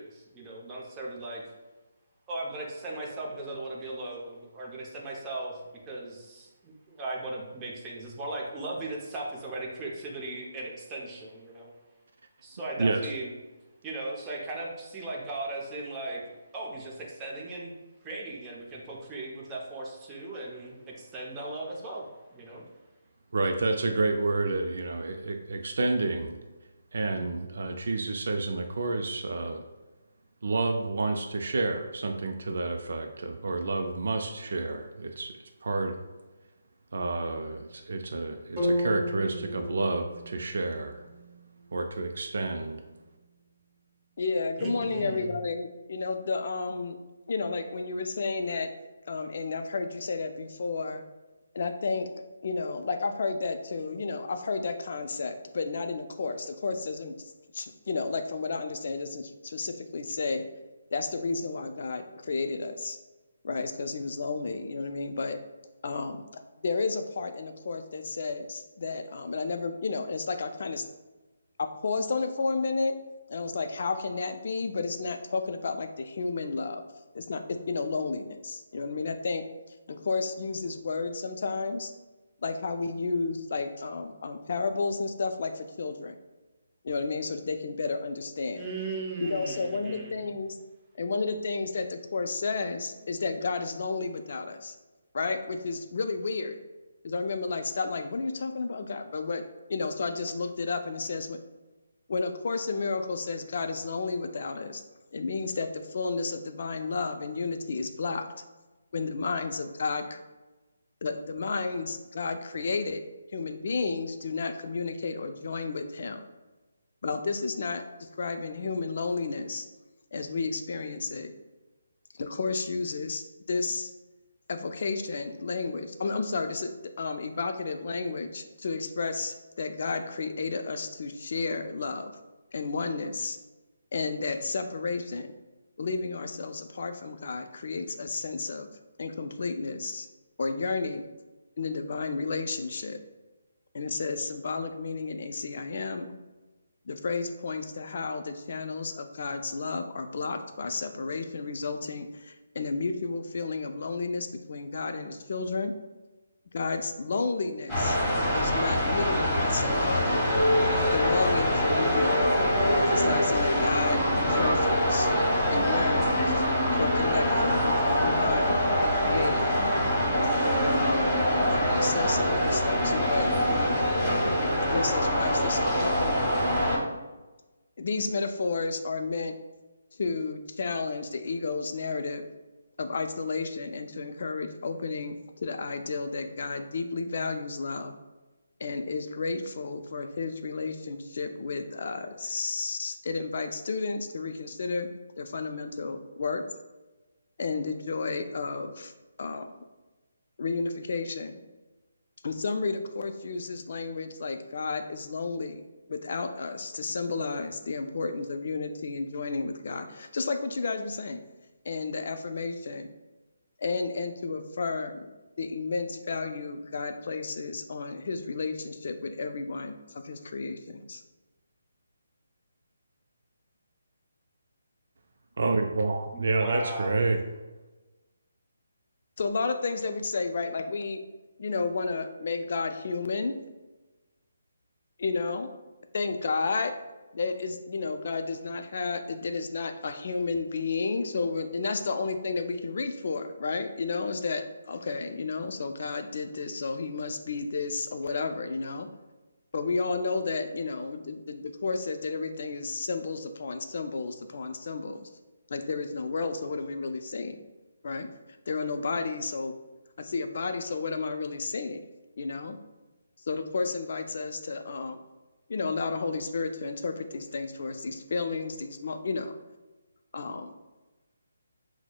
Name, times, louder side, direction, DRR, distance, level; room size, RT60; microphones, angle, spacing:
voice 1, 0.0-1.4 2.3-5.6 5.9-11.7 12.4-13.3 13.8-16.2 16.5-17.7 18.0-22.6 44.6-45.4 88.5-90.3 226.1-227.2, right 2 dB, 15° right, -3 dB, 0.6 m, -37 dB
voice 2, 23.3-26.3 26.9-29.6 30.4-36.0 36.9-41.0 41.7-42.8 225.4-227.2, right 3 dB, 65° right, 5 dB, 0.3 m, -29 dB
sound 1, 38.6-42.6, equal, 35° right, 1.3 m, -34 dB
voice 3, 44.2-47.0 47.3-48.7 49.1-51.0 51.5-60.4 60.9-63.0 63.4-65.4 65.8-66.2 66.6-70.8 71.6-73.0 73.3-76.8 77.1-79.4 79.9-81.9 82.4-86.2 86.8-88.7 89.2-90.6 91.0-94.8 95.1-96.6 97.0-99.4 99.7-101.4 102.1-104.8 105.1-108.2 108.9-110.2 111.0-113.0 113.3-116.2 117.0-119.7 120.1-121.3 122.2-123.9 124.5-126.7 127.0-132.1 132.5-133.4 133.9-135.3 135.8-138.7 139.0-140.1 140.4-141.0 141.6-143.0 143.7-146.1 146.9-155.7 156.5-158.0 158.3-160.2 160.8-162.3 162.8-164.0 164.3-165.1 165.5-166.4 166.8-169.5 170.7-171.2 171.5-173.8 174.7-176.2 177.8-179.4 180.0-182.3 182.8-187.9 188.6-194.9 195.2-196.4 197.4-198.9 199.2-199.5 200.4-201.4 202.2-205.6 205.9-211.2 211.7-212.9 213.6-215.1 215.4-221.0 229.2-231.0 231.4-233.4 235.0-235.5 235.9-236.7 237.1-248.9 249.5-255.1 255.5-257.4 257.8-258.1 258.5-259.5 260.0-261.8 262.2-262.6 263.3-265.0 265.5-269.3 270.1-270.5, left 4 dB, 55° left, 7 dB, 0.3 m, -32 dB
sound 2, 157.7-176.8, equal, 5° left, 1.4 m, -24 dB
5.9 x 2.0 x 2.2 m, 1.2 s
hypercardioid pair, 165°, 0 cm